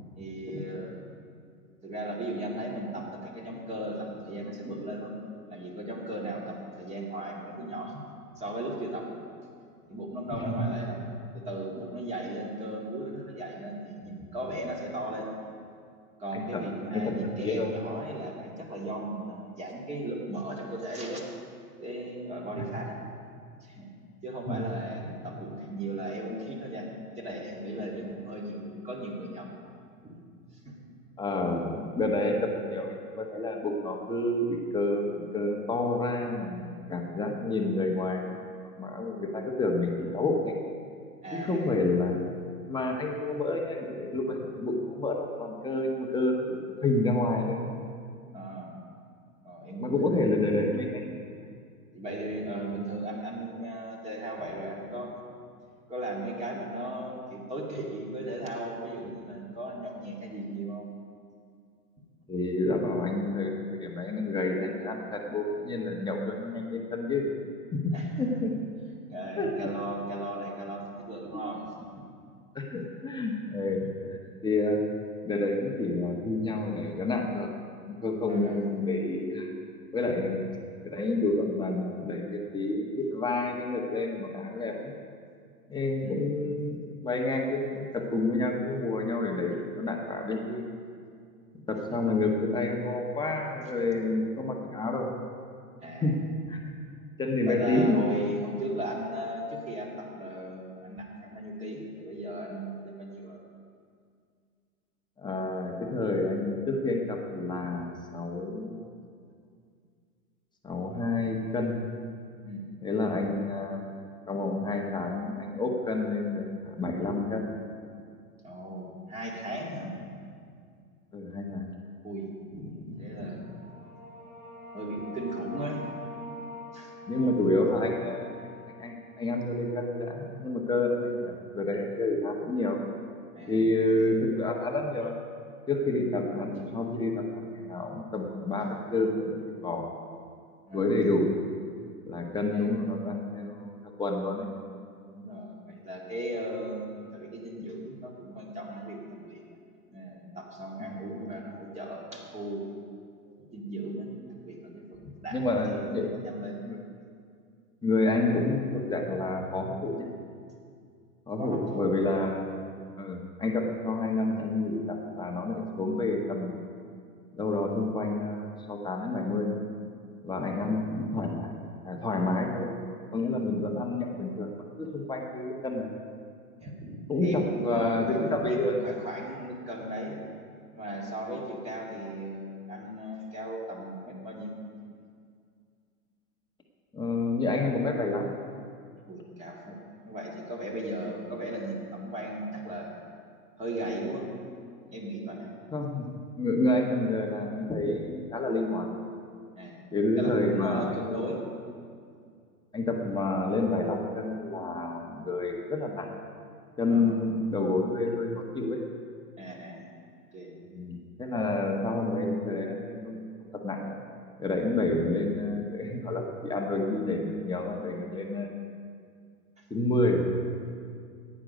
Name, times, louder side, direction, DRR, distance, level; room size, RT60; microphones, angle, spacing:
voice 1, 0.2-1.2 1.8-5.1 5.5-8.0 8.4-9.2 9.9-11.0 11.3-15.3 16.2-21.2 21.8-23.0 23.6-23.9 24.2-26.9 27.2-29.5 30.0-30.2 30.6-30.9 41.2-41.7 48.3-48.8 49.4-50.6 51.9-55.2 55.9-60.8 67.9-68.3 69.1-72.0 78.3-78.7 86.0-86.3 95.8-96.2 97.5-103.4 112.4-112.7 118.4-120.0 122.0-123.6 124.7-125.9 126.7-126.9 127.2-127.3 133.3-133.7 134.0-134.1 135.9-136.1 136.5-136.7 138.6-138.7 140.6-140.9 142.5-142.7 145.1-149.6 149.9-152.6 153.3-155.4 155.7-156.6 161.4-161.9 170.4-170.7 176.6-180.2 180.7-184.5 189.1-193.0 193.6-194.3 194.9-195.5 199.6-199.8 200.2-201.4 206.9-207.2 209.4-209.8 210.3-210.9 214.8-215.0, right 1 dB, 15° right, -1 dB, 2.3 m, -37 dB
voice 2, 10.3-10.7 16.3-16.6 16.9-17.7 22.5-22.6 24.5-24.6 31.2-38.3 38.8-40.6 41.3-42.3 42.7-47.6 49.8-51.2 62.3-67.3 67.7-68.6 69.4-69.5 71.3-71.4 72.5-74.2 74.4-74.8 75.2-77.5 77.9-79.5 79.9-80.4 80.8-84.9 85.7-90.7 91.7-95.1 96.0-96.2 96.5-96.7 97.2-98.0 105.2-108.8 110.6-111.8 112.8-113.9 114.3-117.5 121.1-121.7 127.1-128.3 128.7-132.8 133.5-135.2 135.7-139.9 140.7-141.3 142.1-144.5 150.8-151.0 155.3-156.2 156.6-156.8 157.8-160.1 161.3-162.5 163.0-166.6 167.3-169.6 170.2-171.5 171.8-172.7 173.1-174.5 174.8-175.9 177.1-178.8 186.9-188.3 195.7-198.9 199.9-201.2 202.7-206.1 206.8-208.8 210.7-214.0 214.4-218.5 219.7-220.3, left 2 dB, 10° left, 1 dB, 1.4 m, -29 dB
sound 1, 123.3-130.6, left 1 dB, 80° right, 2.7 m, -45 dB
15.0 x 10.0 x 5.2 m, 2.2 s
hypercardioid pair, 110°, 46 cm